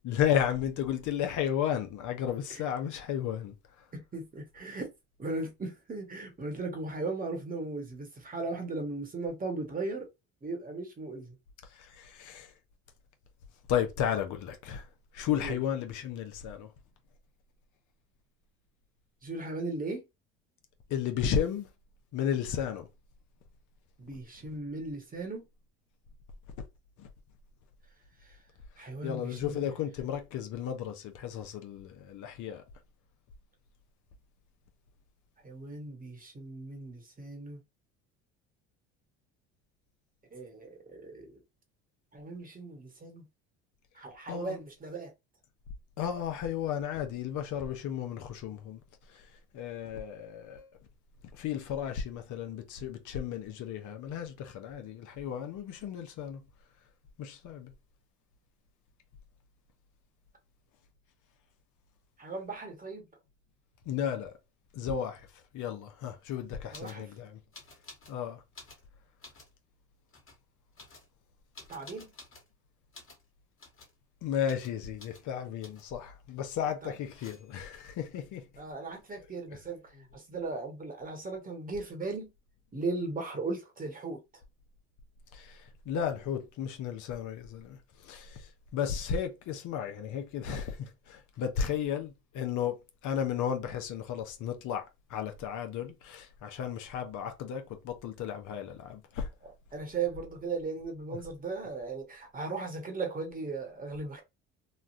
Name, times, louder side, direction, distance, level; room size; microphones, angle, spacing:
voice 1, 0.0-3.5 11.7-12.5 13.7-14.8 15.1-16.7 20.9-21.7 22.1-22.9 27.0-27.1 29.0-32.6 44.3-44.6 46.0-48.8 49.1-49.2 49.5-50.7 51.4-56.4 57.2-57.7 63.9-64.3 64.7-65.3 65.5-67.4 68.1-68.4 74.2-78.4 79.5-79.6 85.3-94.8 95.1-99.3, left 9 dB, 60° left, 0.8 m, -34 dB
voice 2, 3.9-4.9 5.2-10.1 10.4-11.4 15.3-15.6 19.2-20.1 24.0-25.5 28.8-29.7 35.4-37.6 40.3-41.4 42.1-43.3 43.9-45.1 62.2-63.1 66.7-67.1 71.7-72.1 76.8-76.9 78.6-79.8 80.1-82.3 82.7-84.2 99.7-104.2, right 3 dB, 25° right, 1.2 m, -37 dB
sound 1, 66.7-67.0 67.5-68.2 68.5-69.5 70.1-70.4 70.8-72.5 72.9-73.3 73.6-74.0 74.5-74.7 75.0-75.2 75.6-76.0 76.9-77.7 79.5-79.6 79.7-80.4, left 3 dB, 35° left, 1.5 m, -52 dB
3.1 x 2.3 x 2.5 m
hypercardioid pair, 75°, 35 cm